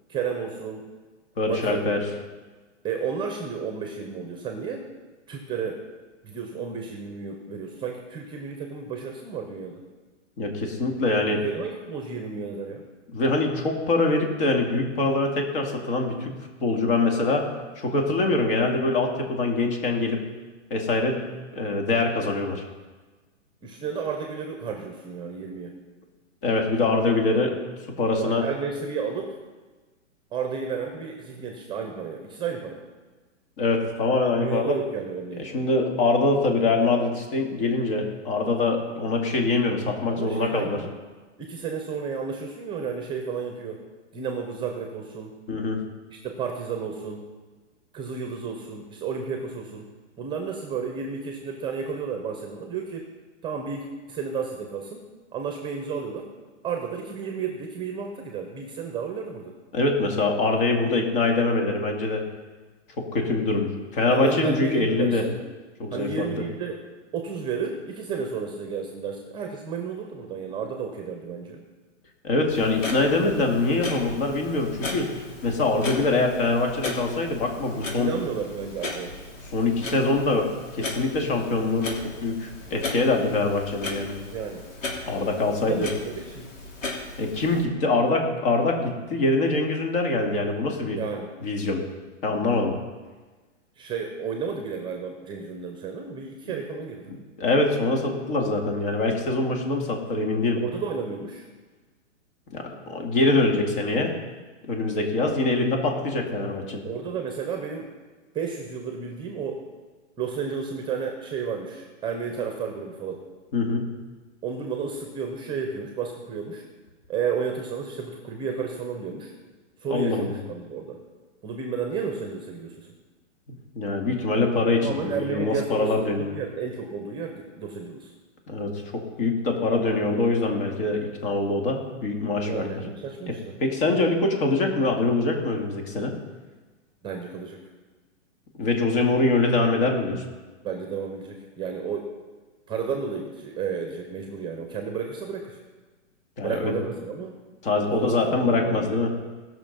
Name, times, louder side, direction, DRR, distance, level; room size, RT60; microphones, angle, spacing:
voice 1, 0.1-0.9 1.4-2.0 2.8-4.9 5.3-5.8 6.2-9.8 11.4-12.8 23.6-25.8 28.2-29.4 30.3-32.8 34.3-35.5 40.1-40.9 41.4-43.8 44.1-45.4 46.1-47.3 47.9-49.9 50.2-53.0 53.4-55.0 55.3-56.3 56.6-59.5 64.1-65.4 65.9-66.8 67.1-71.6 78.0-79.1 84.3-84.7 85.6-86.5 91.0-91.4 93.8-97.1 100.6-101.5 106.8-107.9 108.3-109.6 110.2-113.2 114.4-116.6 117.1-119.3 119.8-121.0 121.4-122.9 124.7-128.1 132.4-133.6 137.0-137.6 140.6-142.1 142.7-145.6 146.4-147.4 147.9-149.0, right 6 dB, 15° right, 3 dB, 0.9 m, -32 dB
voice 2, 1.4-2.0 10.4-11.4 13.1-16.3 16.6-17.4 17.8-20.2 20.7-21.3 21.5-22.6 26.4-27.6 28.0-28.4 33.6-34.7 35.4-40.8 45.5-45.8 59.7-62.2 63.0-65.2 65.8-66.3 72.2-75.2 75.4-78.1 79.5-84.1 85.1-85.9 87.2-91.0 91.4-91.8 92.2-92.8 97.1-100.6 102.5-104.2 104.7-106.8 113.5-113.9 119.9-120.4 123.5-126.3 128.5-132.8 133.3-133.4 133.6-136.1 138.6-140.2 146.4-146.8 147.6-149.1, left 3 dB, 45° left, 2 dB, 2.5 m, -24 dB
Clock, 72.5-87.6, left 2 dB, 85° left, 3.0 m, -37 dB
17.5 x 6.3 x 5.4 m, 1.3 s
hypercardioid pair, 150°, 37 cm